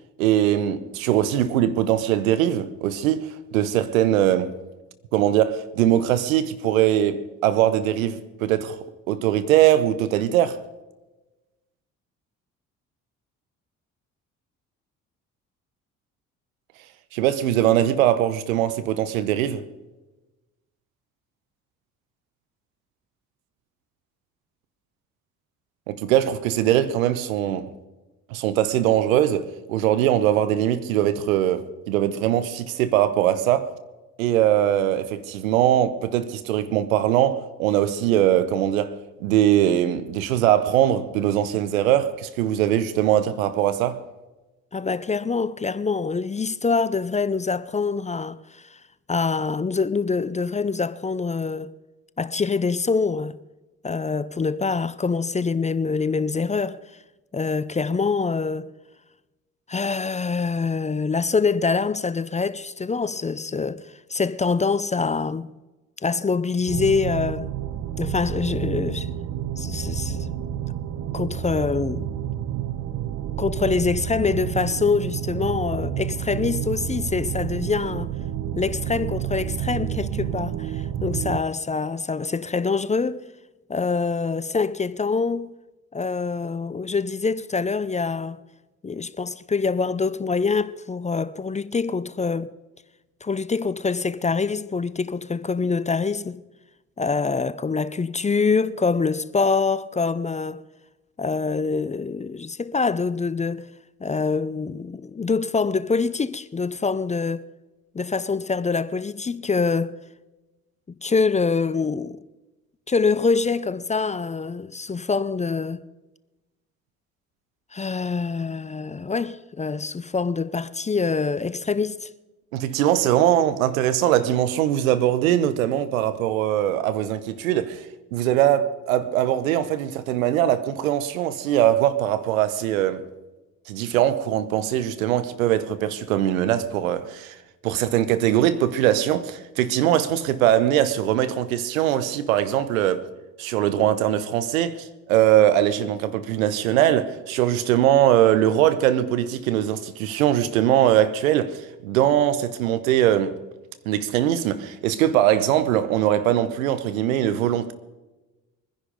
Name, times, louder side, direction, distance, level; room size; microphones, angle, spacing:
voice 1, 0.2-4.5 5.1-8.8 9.1-10.6 17.1-19.6 25.9-27.7 28.3-33.7 34.2-44.0 122.5-127.8 128.1-133.0 133.7-137.4 137.6-143.1 143.4-153.3 153.9-157.7, right 12 dB, 80° right, 1.0 m, -21 dB
voice 2, 44.7-48.8 49.1-51.7 52.2-53.4 53.8-56.8 57.3-58.7 59.7-65.5 66.0-67.5 68.0-69.1 69.6-70.4 71.1-72.1 73.3-78.1 78.6-83.2 83.7-85.5 85.9-88.4 88.8-92.5 93.2-96.4 97.0-100.6 101.2-103.7 104.0-107.4 107.9-110.0 110.9-112.2 112.9-115.8 117.7-122.1, left 4 dB, 20° left, 0.6 m, -25 dB
sound 1, 66.7-81.4, right 9 dB, 50° right, 1.0 m, -29 dB
22.0 x 10.5 x 5.2 m
hypercardioid pair, 50°, 40 cm